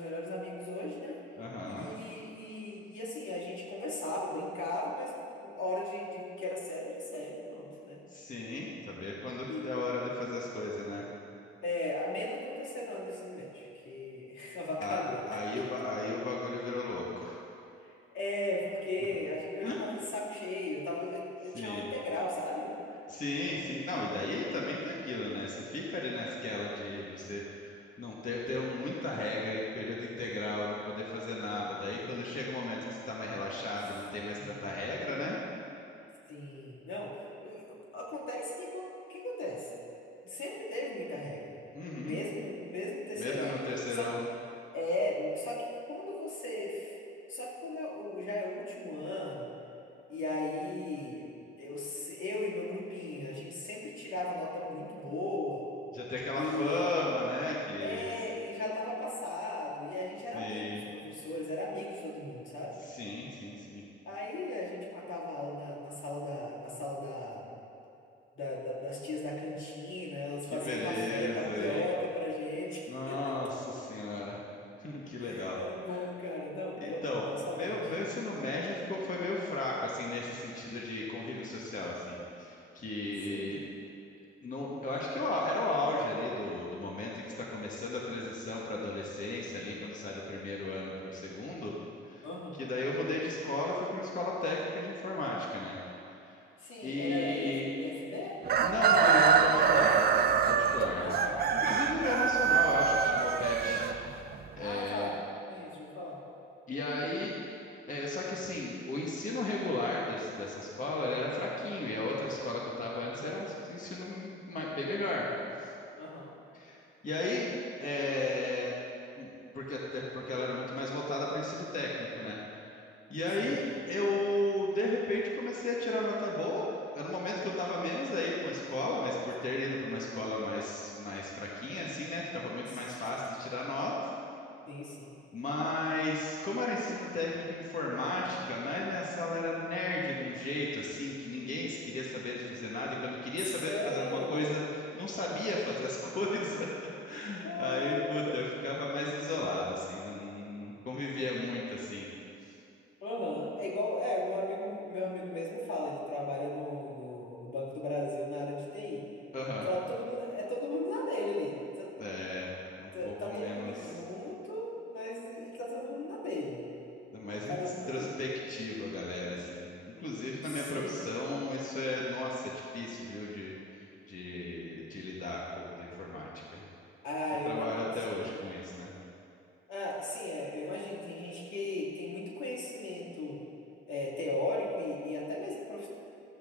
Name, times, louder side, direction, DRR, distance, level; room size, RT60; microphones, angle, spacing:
voice 1, 0.0-1.2 1.6-8.0 9.5-9.7 11.6-15.4 18.1-22.7 32.0-32.4 34.4-34.7 36.3-37.6 37.9-39.7 40.2-41.5 42.0-43.6 43.9-44.1 44.7-47.0 47.3-49.5 50.1-51.3 51.6-55.7 56.4-56.9 57.8-62.8 64.1-67.4 68.4-73.4 75.2-77.8 83.2-83.6 92.2-92.7 96.6-98.4 99.0-100.2 100.9-101.8 104.6-105.2 105.5-106.2 113.0-113.3 116.0-116.3 123.4-123.5 132.7-133.0 134.7-135.1 143.7-144.6 147.4-148.4 153.0-159.1 159.6-162.1 162.9-166.6 167.4-168.1 170.6-171.0 177.0-178.2 179.7-183.4 183.9-185.9, left 2 dB, 75° left, -3 dB, 2.3 m, -37 dB
voice 2, 1.4-1.9 8.1-11.1 14.8-17.4 19.6-19.8 21.5-21.9 23.1-35.4 41.7-42.2 43.2-44.2 55.9-58.1 60.3-60.8 62.8-63.8 70.5-71.8 72.9-74.4 74.8-75.6 75.9-76.0 76.8-77.3 77.6-83.6 84.4-91.8 92.0-92.3 92.6-95.8 96.3-96.4 96.8-97.7 98.6-101.1 101.6-103.8 104.6-105.1 106.7-107.4 107.9-115.7 116.5-116.8 117.0-117.5 117.8-118.8 119.2-119.3 119.5-122.7 123.1-126.6 126.9-134.1 135.3-146.7 147.0-152.1 152.5-152.6 159.3-159.7 162.0-163.7 167.1-167.6 167.9-169.7 170.0-176.6 177.5-178.9, left 2 dB, 40° left, -3 dB, 1.6 m, -35 dB
Chicken rooster, 98.4-104.4, right 7 dB, 50° right, 0.6 m, -26 dB
14.5 x 7.9 x 3.7 m, 2.6 s
cardioid pair, 90°, 20 cm